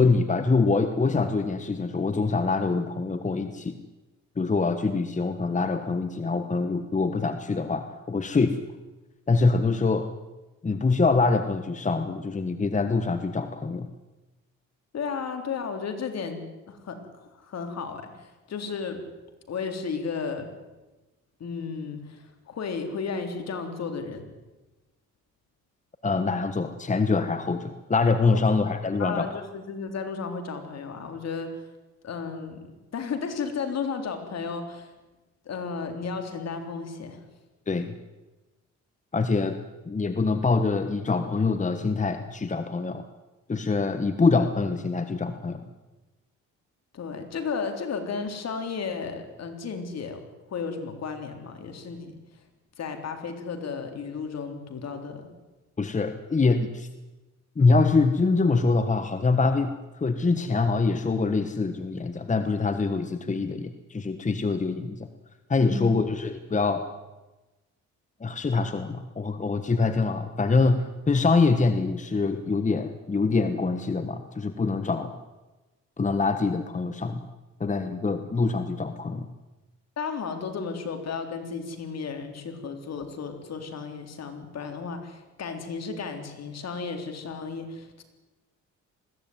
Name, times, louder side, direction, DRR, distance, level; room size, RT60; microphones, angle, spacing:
voice 1, 0.0-3.8 4.4-8.6 9.3-10.1 10.6-13.9 26.0-29.3 37.7-37.9 39.1-39.6 39.8-43.0 43.5-45.6 55.8-56.9 57.6-65.1 65.5-66.8 68.2-75.1 76.0-77.2 77.6-79.3, left 4 dB, 25° left, 9 dB, 1.4 m, -24 dB
voice 2, 14.9-19.1 19.5-20.5 21.4-24.3 28.3-28.4 28.7-31.6 32.0-34.9 35.5-37.2 46.9-50.2 50.5-52.2 52.8-55.3 65.6-66.0 80.0-88.0, left 5 dB, 60° left, 6 dB, 3.7 m, -34 dB
21.0 x 16.0 x 9.5 m, 1.1 s
cardioid pair, 90°, 30 cm